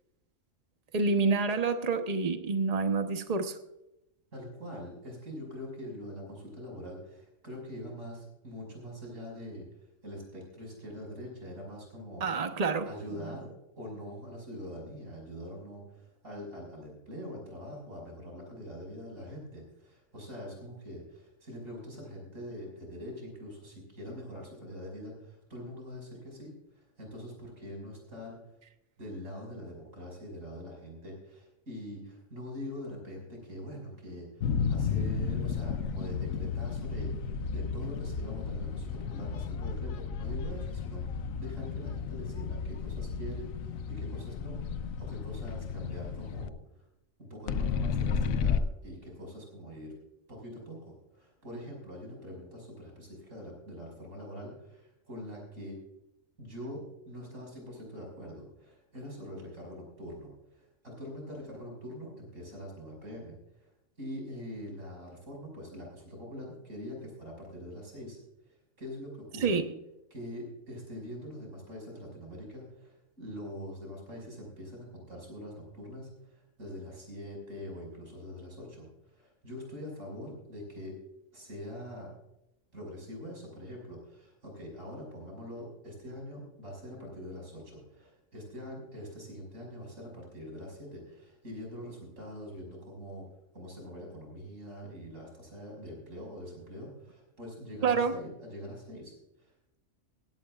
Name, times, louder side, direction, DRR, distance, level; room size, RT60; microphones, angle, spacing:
voice 1, 0.9-3.6 12.2-12.9 69.4-69.7 97.8-98.1, right 4 dB, 30° right, 7 dB, 1.1 m, -27 dB
voice 2, 4.3-9.7 10.0-12.3 12.8-28.4 29.0-46.8 47.2-49.9 50.3-55.8 56.4-63.7 64.0-68.2 68.5-69.6 70.1-81.0 81.3-82.1 82.7-93.3 93.5-99.5, equal, 70° right, 0 dB, 6.4 m, -44 dB
sound 1, 34.4-46.5 47.5-48.6, left 6 dB, 85° left, 1.1 m, -33 dB
17.0 x 16.5 x 2.4 m, 0.88 s
omnidirectional pair, 1.4 m